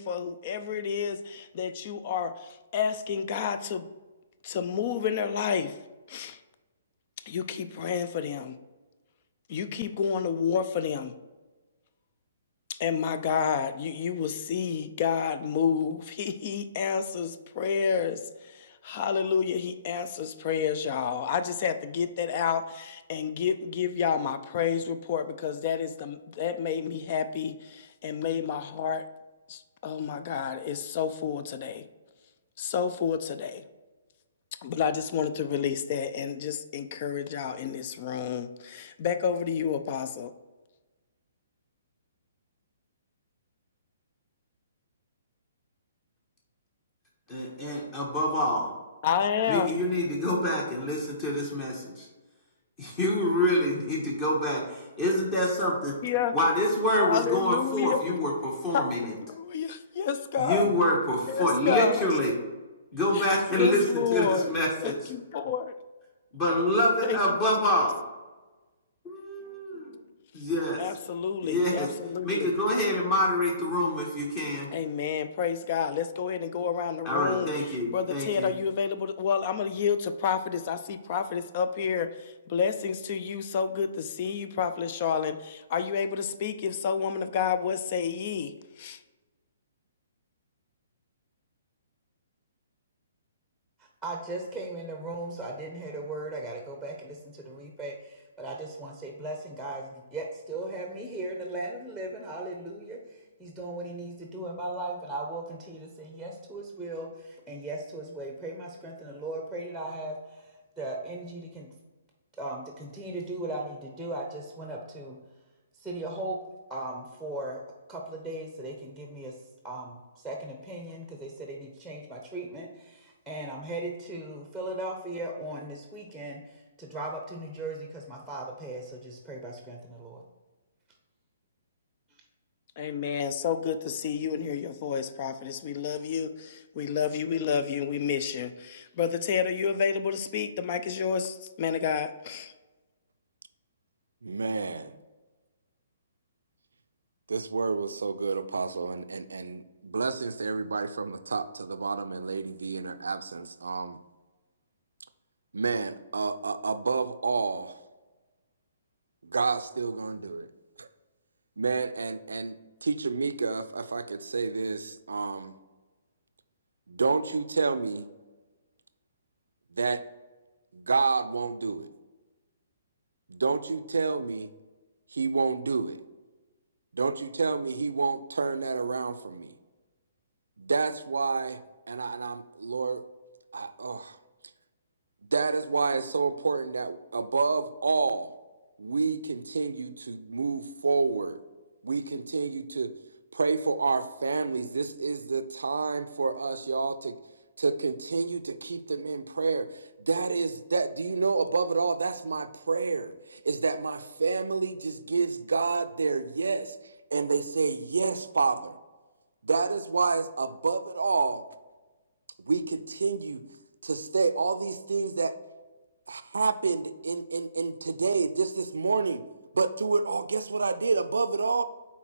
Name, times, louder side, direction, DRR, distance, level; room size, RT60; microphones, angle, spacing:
voice 1, 0.0-3.9 4.4-5.8 6.1-6.4 7.3-8.6 9.5-11.1 12.7-29.1 29.5-31.8 32.6-33.6 34.6-40.3 49.0-49.7 56.0-56.4 56.9-58.0 58.7-60.7 61.3-62.1 63.1-64.5 64.8-65.7 67.0-67.2 67.5-67.6 70.8-72.5 74.7-77.5 77.9-89.0 132.8-142.5, left 7 dB, 45° left, 11 dB, 0.4 m, -29 dB
voice 2, 47.3-48.7 49.5-52.1 52.8-55.9 56.3-59.1 60.4-62.3 62.9-64.9 66.3-68.0 69.0-70.0 70.3-70.8 71.4-71.9 72.2-74.7 77.0-78.5, left 1 dB, 30° left, -2 dB, 1.4 m, -26 dB
voice 3, 94.0-111.7 112.4-115.2 115.8-116.4 116.7-117.6 117.9-119.3 119.6-130.2, right 2 dB, ahead, 1 dB, 0.9 m, -37 dB
voice 4, 144.2-144.9 147.3-154.0 155.5-157.7 159.2-160.5 160.8-160.9 161.6-165.5 166.9-168.0 169.7-170.0 170.7-171.9 173.3-174.5 175.1-176.0 176.9-179.5 180.6-181.6 181.9-183.0 183.5-184.2 185.3-188.3 188.8-191.4 191.8-192.9 193.3-197.2 197.6-199.7 200.0-206.7 207.1-208.8 209.4-211.4 212.4-213.4 213.8-215.3 216.1-219.2 219.5-221.6, right 4 dB, 75° right, 11 dB, 0.4 m, -28 dB
5.8 x 4.2 x 4.4 m, 1.2 s
figure-of-eight pair, 130°, 0 cm